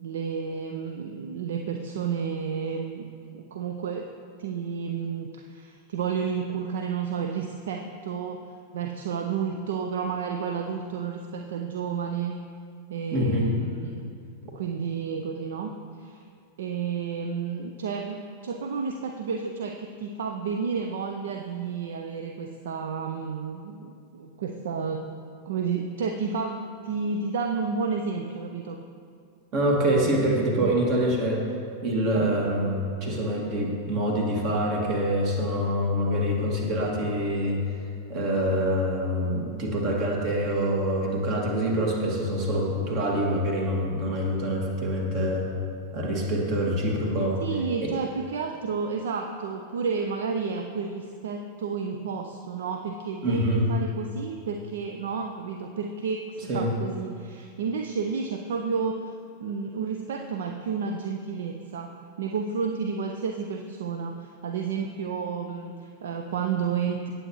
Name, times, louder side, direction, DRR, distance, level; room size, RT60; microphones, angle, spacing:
voice 1, 0.0-4.1 4.4-12.4 12.9-14.1 14.5-15.7 16.0-16.2 16.6-25.0 25.5-28.8 30.6-30.8 47.4-61.9 62.2-67.1, right 6 dB, 60° right, 4 dB, 0.5 m, -31 dB
voice 2, 13.1-13.5 29.5-31.5 31.8-37.6 38.1-45.5 45.9-47.4 53.2-53.7 56.5-56.7, equal, 40° right, -1 dB, 2.2 m, -25 dB
17.5 x 7.8 x 3.1 m, 2.4 s
figure-of-eight pair, 90°, 0 cm